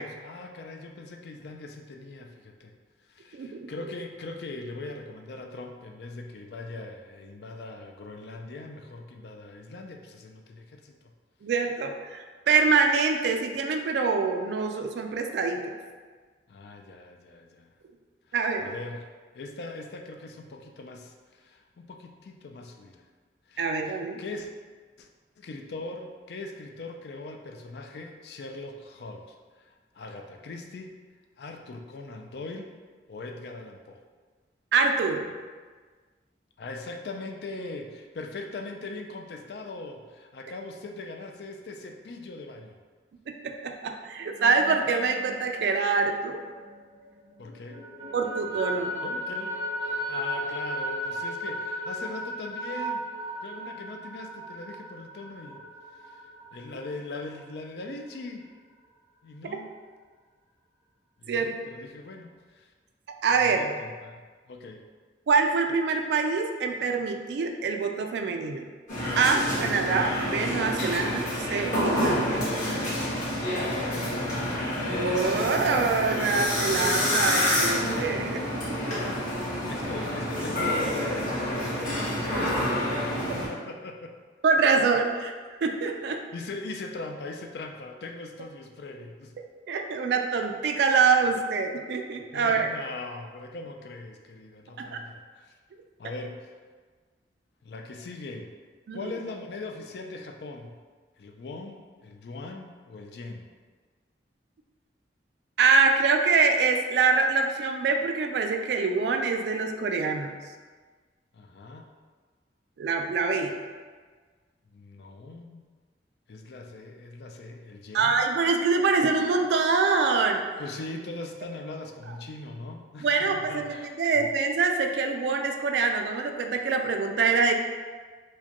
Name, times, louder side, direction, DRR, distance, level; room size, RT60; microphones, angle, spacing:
voice 1, 0.0-2.7 3.1-11.0 16.5-17.7 18.3-19.1 19.3-23.0 23.5-24.5 25.0-25.1 25.4-29.3 29.6-30.9 31.4-32.7 33.1-34.0 36.6-42.8 47.4-47.8 49.0-49.6 49.9-53.0 53.4-55.6 56.5-58.5 59.2-59.7 61.2-62.3 62.5-62.7 63.4-64.2 64.5-64.8 73.7-74.5 79.7-84.1 86.3-89.3 92.3-95.5 96.0-96.4 97.6-98.5 98.9-100.8 101.2-103.5 111.3-111.8 114.7-115.6 116.3-118.1 120.6-123.1 123.3-124.3, left 2 dB, 65° left, 3 dB, 0.4 m, -41 dB
voice 2, 3.4-3.7 11.4-15.8 18.3-18.7 23.6-24.2 34.7-35.3 43.4-46.4 48.1-48.9 61.3-61.5 63.2-63.7 65.3-68.7 69.2-72.5 75.0-78.9 84.4-85.3 85.6-86.2 89.7-92.7 94.9-95.0 98.9-99.1 105.6-110.3 112.8-113.5 117.9-120.4 123.0-127.5, right 4 dB, 70° right, 4 dB, 0.3 m, -25 dB
sound 1, 44.2-47.1 47.4-56.9, equal, 25° right, 0.6 m, -35 dB
sound 2, 68.9-83.5, left 1 dB, 45° left, 1.4 m, -28 dB
4.6 x 2.2 x 2.9 m, 1.5 s
head